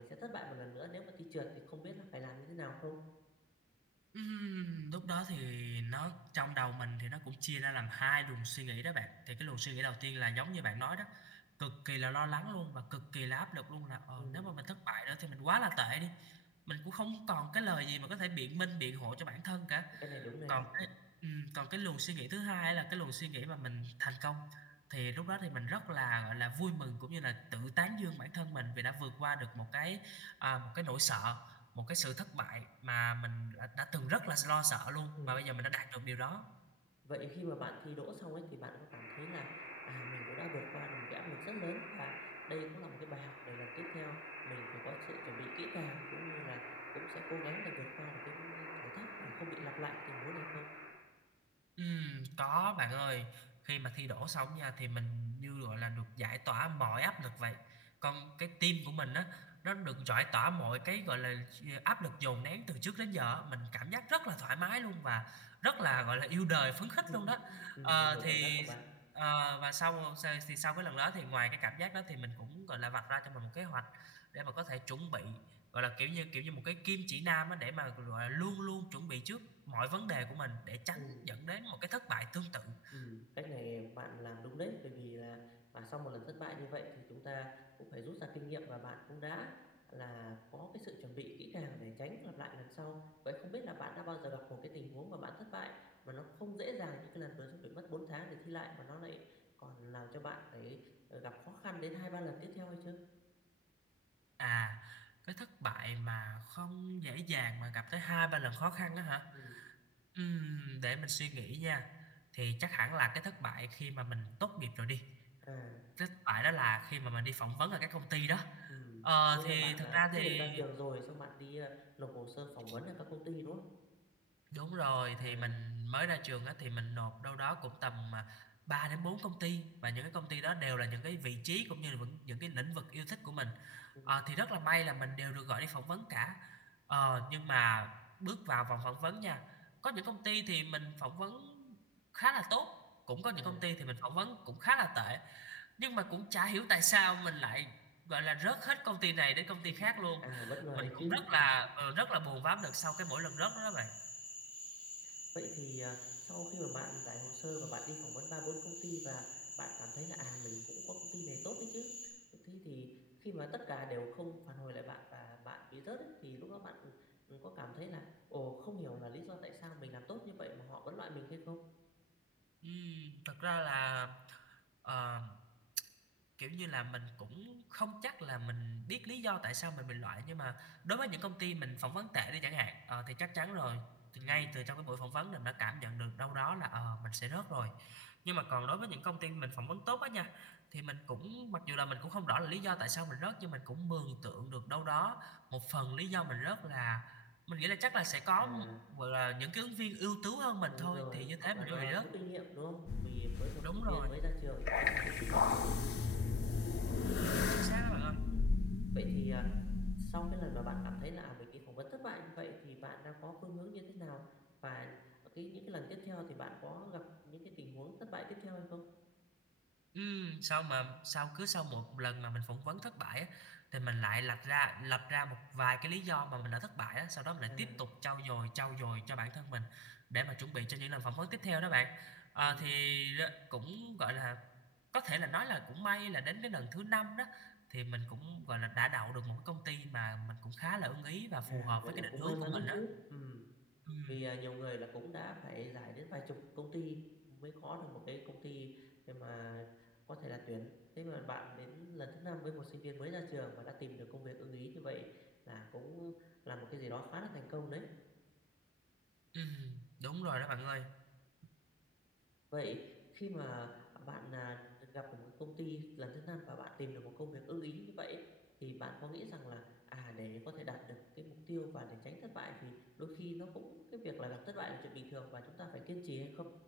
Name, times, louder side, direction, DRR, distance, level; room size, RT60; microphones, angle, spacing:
voice 1, 0.0-3.0 14.2-14.5 20.0-20.6 35.1-35.4 37.0-44.2 44.4-46.6 46.9-50.7 67.1-67.2 67.5-68.8 80.9-81.2 82.9-87.6 87.9-89.5 89.9-92.9 93.2-95.7 96.0-100.8 101.1-103.0 109.3-109.5 115.4-115.8 118.7-119.1 119.3-123.6 125.1-125.5 133.9-134.1 143.3-143.6 150.0-151.6 155.0-162.1 162.4-162.9 163.2-166.9 167.3-168.0 168.3-171.6 184.2-184.4 198.4-198.7 200.7-201.3 201.5-205.8 208.3-208.6 208.9-209.4 209.7-214.2 214.6-218.8 227.5-227.8 232.4-232.6 241.5-243.4 244.1-247.0 247.3-257.8 262.5-268.2 268.6-269.6 269.9-276.4, left 1 dB, 25° left, 5 dB, 1.3 m, -48 dB
voice 2, 4.1-16.4 16.7-20.2 20.5-20.9 21.2-36.4 51.8-68.7 69.2-75.3 75.7-79.4 79.7-83.1 104.4-109.8 110.1-115.0 116.0-120.6 124.5-136.6 136.9-137.9 138.2-141.8 142.1-142.7 143.1-147.7 148.1-153.9 172.6-174.6 174.8-175.4 176.4-183.8 184.1-197.2 197.5-202.1 203.6-204.1 207.2-208.2 219.9-234.4 234.9-242.8 243.9-244.2 259.3-260.9, right 6 dB, 75° right, 15 dB, 0.4 m, -38 dB
sound 1, 38.9-50.9, equal, 35° right, 4.5 m, -48 dB
Cricket / Frog, 152.6-162.1, left 1 dB, 5° right, 4.8 m, -48 dB
I see dead people horror sound, 202.9-211.1, left 4 dB, 60° left, 0.4 m, -35 dB
20.5 x 12.0 x 3.1 m, 1.2 s
head